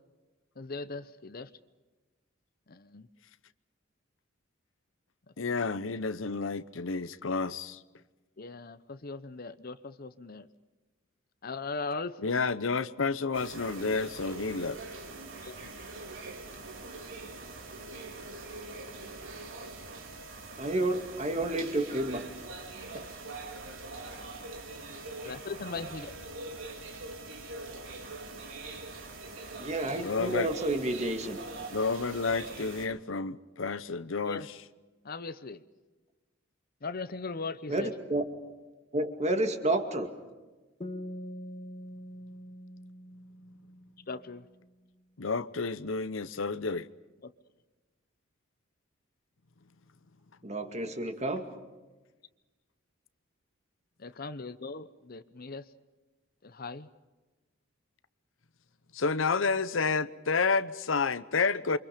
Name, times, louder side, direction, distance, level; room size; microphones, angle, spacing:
voice 1, 0.6-1.5 2.7-3.1 8.4-10.5 11.4-12.2 15.4-15.7 25.2-26.1 34.3-34.5 35.0-35.6 36.8-37.9 44.1-44.5 47.2-47.3 54.0-55.7 56.4-56.9, left 3 dB, 50° left, 0.9 m, -39 dB
voice 2, 5.4-7.8 12.2-14.8 30.0-30.5 31.7-34.4 45.2-46.9 58.9-61.8, left 4 dB, 80° left, 0.9 m, -30 dB
sound 1, 13.3-32.9, right 3 dB, 85° right, 3.3 m, -43 dB
voice 3, 20.6-22.3 22.9-23.1 29.6-31.4 37.7-38.2 38.9-40.1 50.4-51.5, right 1 dB, 35° right, 2.2 m, -30 dB
sound 2, 40.8-44.3, equal, 30° left, 1.8 m, -43 dB
28.5 x 25.0 x 5.2 m
head